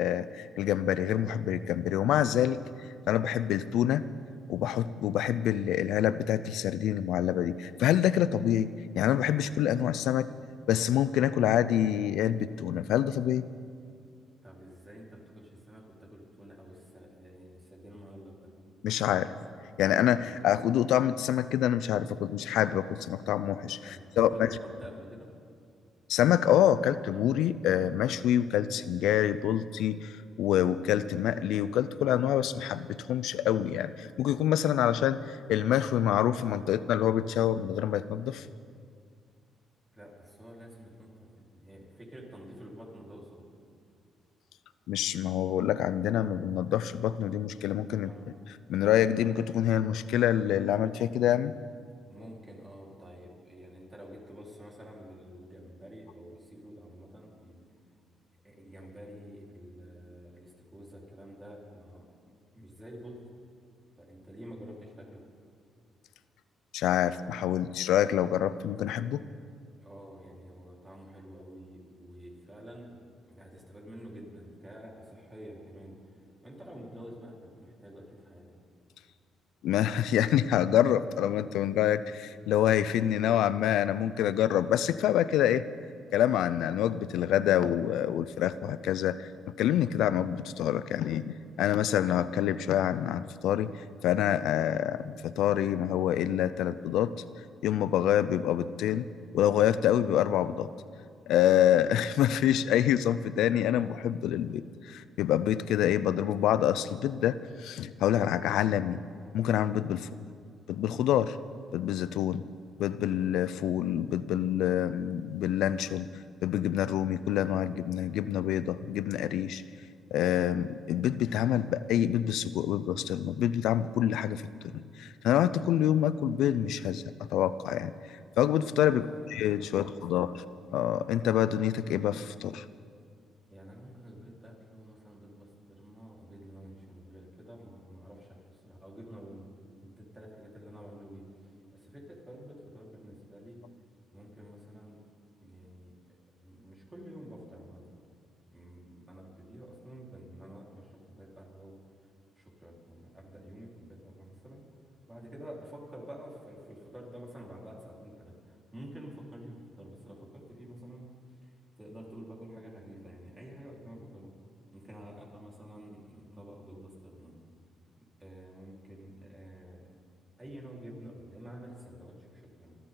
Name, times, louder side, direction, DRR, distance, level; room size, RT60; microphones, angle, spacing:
voice 1, 0.0-2.6 3.1-4.1 4.5-10.3 10.7-13.5 18.8-19.3 19.8-24.5 26.1-38.5 44.9-48.1 48.7-51.5 66.7-69.2 79.6-85.7 86.1-89.3 89.6-93.7 94.0-97.1 97.6-99.1 99.3-100.7 101.3-109.0 109.3-110.2 110.7-111.4 111.7-112.5 112.8-116.1 116.4-119.6 120.1-127.9 128.4-130.3 130.7-132.6, left 11 dB, 85° left, 15 dB, 0.5 m, -27 dB
voice 2, 14.4-18.5 23.8-25.3 39.9-43.5 48.0-48.3 52.1-57.6 58.4-62.0 62.5-63.2 64.0-65.2 69.8-72.9 73.2-78.6 128.9-130.2 133.5-139.5 139.8-143.6 144.1-145.0 145.4-146.2 146.4-148.0 148.5-151.8 152.4-154.7 155.1-161.1 161.4-164.3 164.7-167.4 168.0-169.9 170.4-172.8, equal, 20° right, -3 dB, 4.4 m, -49 dB
25.5 x 13.5 x 3.9 m, 2.2 s
cardioid pair, 90°, 0 cm